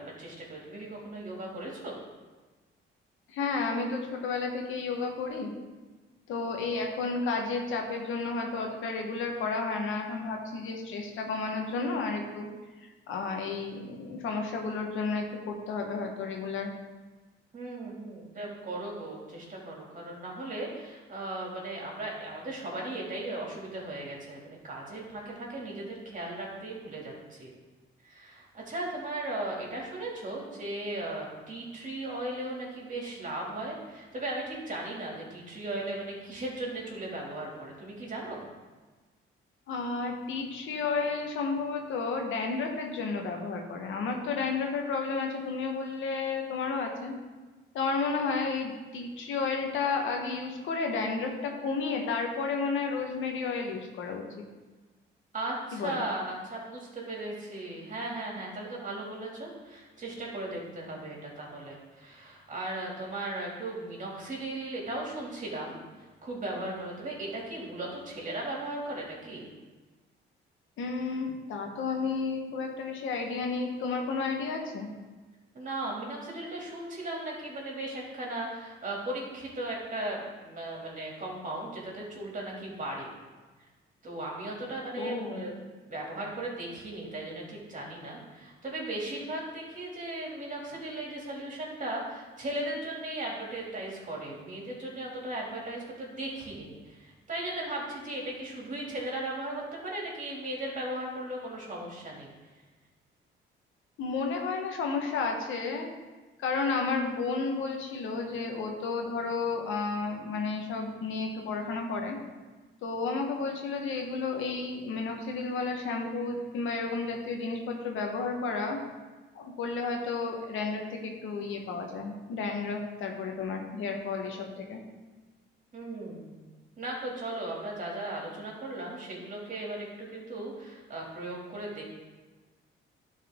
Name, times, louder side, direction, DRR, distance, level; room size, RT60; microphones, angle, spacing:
voice 1, 0.0-2.0 17.5-27.5 28.0-38.5 55.3-69.5 75.5-83.1 84.0-85.5 85.9-102.3 125.7-126.3 126.8-131.8, right 1 dB, 40° right, -2 dB, 2.6 m, -37 dB
voice 2, 3.3-5.5 6.3-12.5 13.1-16.7 39.7-47.1 47.7-54.2 55.7-56.1 70.8-74.9 84.9-85.5 104.0-105.9 106.4-112.2 112.8-118.8 119.3-124.8, left 4 dB, 80° left, 3 dB, 1.2 m, -32 dB
11.5 x 4.2 x 3.6 m, 1.3 s
cardioid pair, 90°, 20 cm